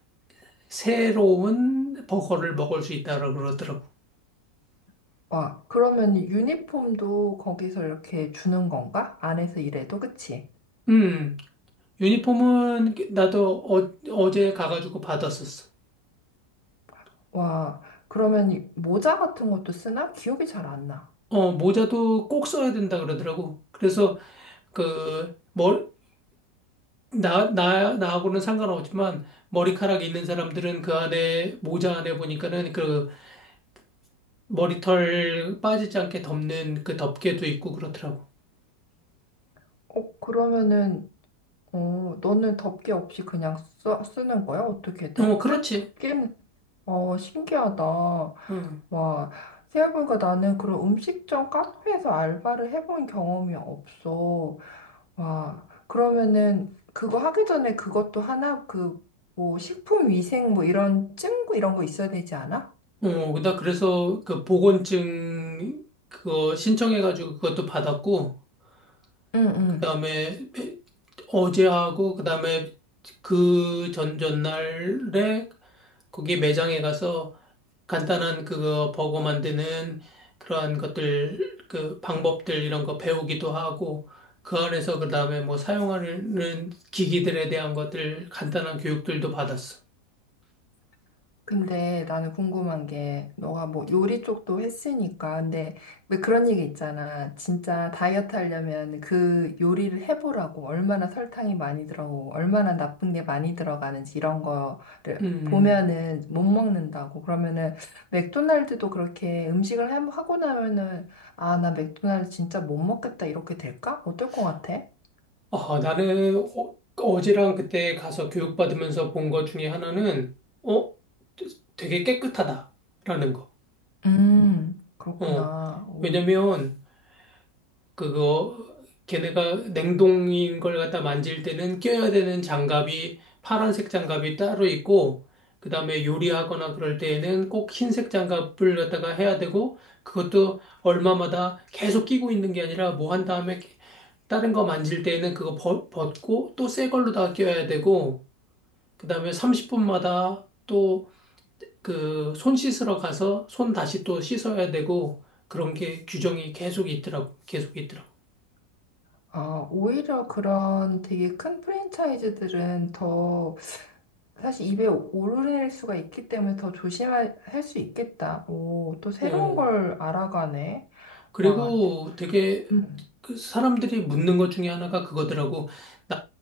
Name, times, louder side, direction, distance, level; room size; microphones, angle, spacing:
voice 1, 0.7-3.8 10.9-11.4 12.0-15.6 21.3-23.5 23.8-25.9 27.1-29.2 29.5-33.4 34.5-38.2 45.2-45.8 48.5-48.8 63.0-65.8 66.2-68.3 69.8-70.7 71.3-72.7 73.2-75.5 76.1-77.3 77.9-84.0 84.4-89.7 105.2-105.8 115.5-116.7 117.0-120.3 120.6-120.9 121.4-121.5 121.8-122.6 123.1-123.4 125.2-125.5 126.0-126.8 128.0-133.1 133.4-135.2 135.6-139.8 140.1-144.0 144.3-148.2 149.0-150.4 150.7-151.0 151.8-155.1 155.5-158.0 169.2-169.6 171.3-172.7 173.3-176.1, left 1 dB, ahead, 2.0 m, -25 dB
voice 2, 5.3-10.4 17.0-17.1 17.3-21.1 39.9-41.1 41.7-45.6 46.0-46.3 46.9-54.9 55.2-59.0 59.4-62.7 69.3-69.9 91.5-105.2 105.5-114.9 124.0-126.1 159.3-163.9 164.4-171.7 172.7-173.0, left 2 dB, 30° left, 0.7 m, -26 dB
9.5 x 4.7 x 3.6 m
omnidirectional pair, 1.8 m